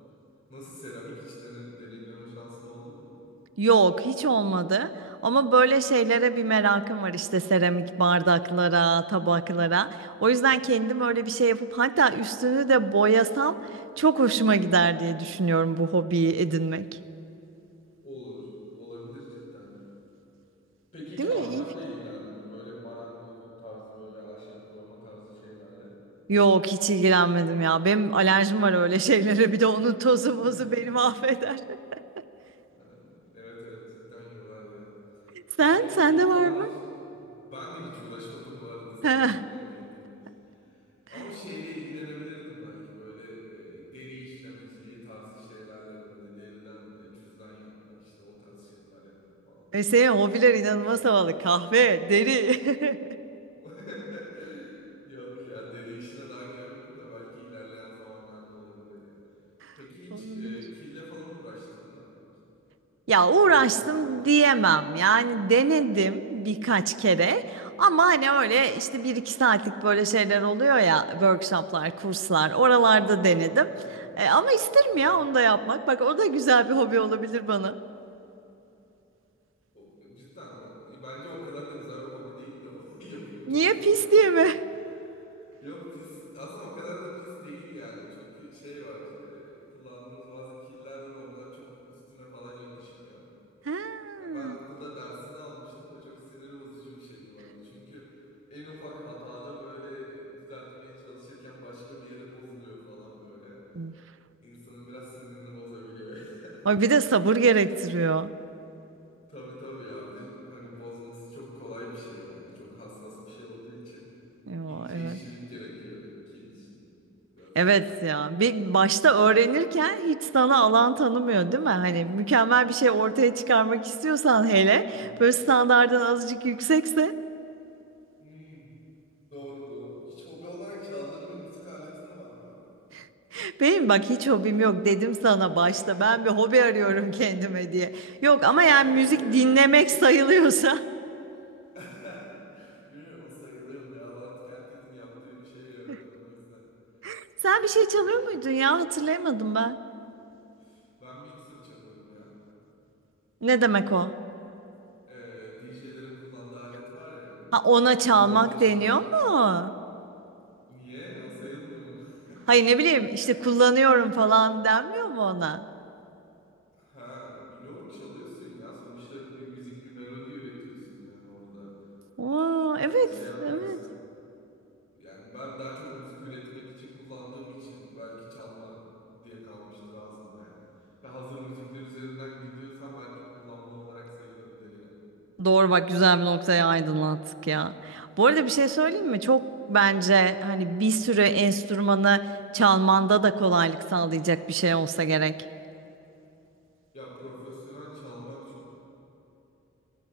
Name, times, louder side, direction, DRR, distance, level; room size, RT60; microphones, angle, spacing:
voice 1, 0.5-3.1 18.0-19.8 20.9-25.9 30.3-31.0 32.7-34.9 35.6-37.2 37.5-40.3 40.6-40.8 41.1-49.2 49.4-49.7 50.5-51.1 53.6-59.2 59.8-62.1 63.3-64.6 73.5-74.3 79.7-84.5 84.7-85.3 85.6-93.3 94.2-98.2 98.5-103.6 104.4-106.7 107.6-107.7 109.3-114.1 114.7-116.8 117.3-117.8 128.2-128.7 129.3-132.6 135.6-136.1 138.4-139.6 141.3-141.4 141.7-146.7 147.4-147.7 148.0-148.4 150.6-152.4 155.1-157.4 158.0-159.0 160.7-162.6 163.2-163.6 166.7-171.7 172.8-173.9 174.9-178.9 179.2-180.6 181.0-185.0 196.9-198.6, equal, 40° left, -7 dB, 5.4 m, -44 dB
voice 2, 3.6-4.9 5.2-13.6 14.0-16.9 21.2-21.6 26.3-32.0 35.6-36.7 39.0-39.4 49.7-53.1 60.1-60.6 63.1-73.7 74.2-77.8 83.5-84.6 93.7-94.6 103.8-103.9 106.7-108.3 114.5-115.2 117.6-127.1 132.9-133.0 133.3-140.8 147.0-149.8 153.4-154.1 157.5-159.7 162.5-165.7 172.2-173.1 173.4-173.8 185.4-187.2 187.5-192.2 192.5-195.3, right 5 dB, 80° right, 16 dB, 0.7 m, -22 dB
19.0 x 18.0 x 9.8 m, 2.9 s
head